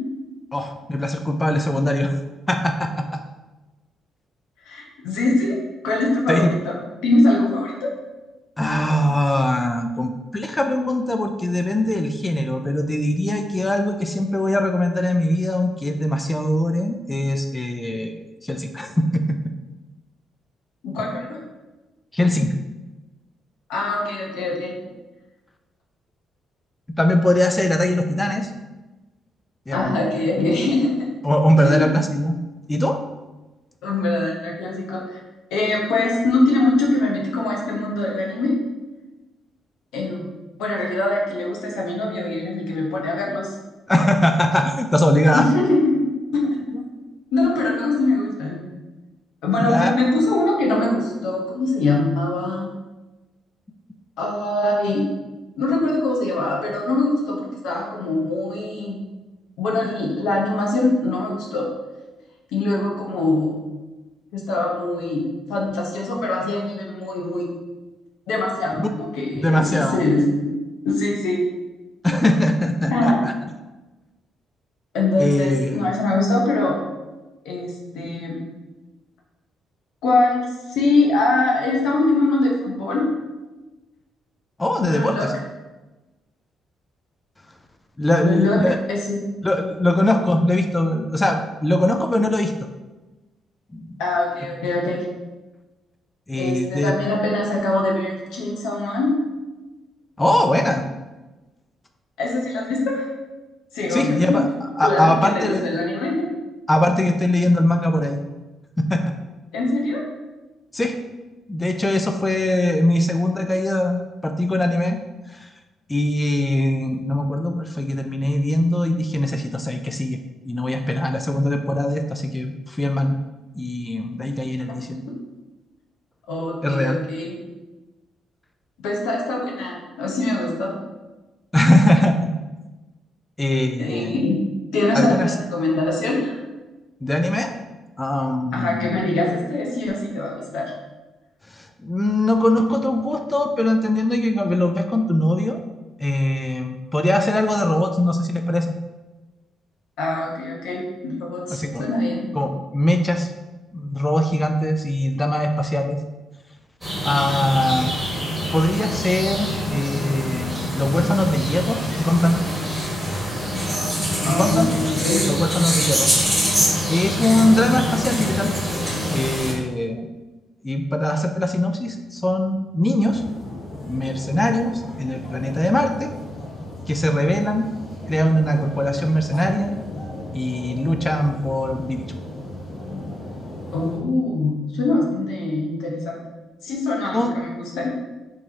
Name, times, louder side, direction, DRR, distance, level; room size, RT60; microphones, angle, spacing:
voice 1, 0.5-2.1 2.5-3.2 6.3-6.5 8.6-18.1 18.4-19.4 22.1-22.5 27.0-28.5 29.7-30.0 31.2-32.4 32.7-33.0 43.9-45.5 49.6-49.9 68.8-68.9 69.4-70.0 72.0-73.3 75.2-75.9 84.6-85.3 88.0-88.8 89.4-92.5 93.7-94.0 96.3-96.9 100.2-100.8 103.9-104.5 104.8-105.6 106.7-108.2 108.8-109.1 110.7-111.0 111.5-115.0 115.3-115.5 115.9-120.2 120.4-123.2 123.6-125.0 126.6-127.0 131.5-132.3 133.4-134.2 134.9-135.3 137.0-137.6 138.0-139.1 141.5-145.6 146.0-148.7 151.5-151.8 152.3-153.3 153.7-156.0 157.0-157.9 158.5-162.4 164.2-164.7 165.3-166.1 166.9-168.5 169.1-170.1 170.6-173.2 173.8-176.1 176.9-177.7 178.1-179.8 180.3-182.0 187.1-187.4, left 1 dB, 15° left, 5 dB, 0.3 m, -21 dB
voice 2, 4.7-5.6 5.8-6.8 7.0-7.9 20.8-21.4 23.7-24.7 29.7-31.1 31.6-31.9 33.8-35.2 35.5-38.6 39.9-40.3 40.6-43.5 45.3-46.1 47.3-48.6 49.4-52.7 54.2-55.0 55.6-59.0 59.6-61.7 62.5-63.6 64.3-67.5 68.3-70.3 70.8-71.4 72.9-73.2 74.9-76.8 77.4-78.4 80.0-83.1 84.8-85.3 88.1-89.2 94.0-95.1 96.4-99.1 102.2-103.1 103.7-104.4 104.8-106.4 109.5-110.0 124.9-125.0 126.3-127.3 128.8-130.7 133.8-136.4 138.5-140.7 150.0-152.2 164.2-165.2 183.7-186.2 186.6-187.9, left 2 dB, 90° left, -1 dB, 0.9 m, -23 dB
sound 1, 156.8-169.5, equal, 5° right, 1.2 m, -24 dB
sound 2, 173.0-184.0, left 1 dB, 45° left, 1.0 m, -35 dB
4.5 x 3.0 x 2.8 m, 1.1 s
cardioid pair, 90°, 0 cm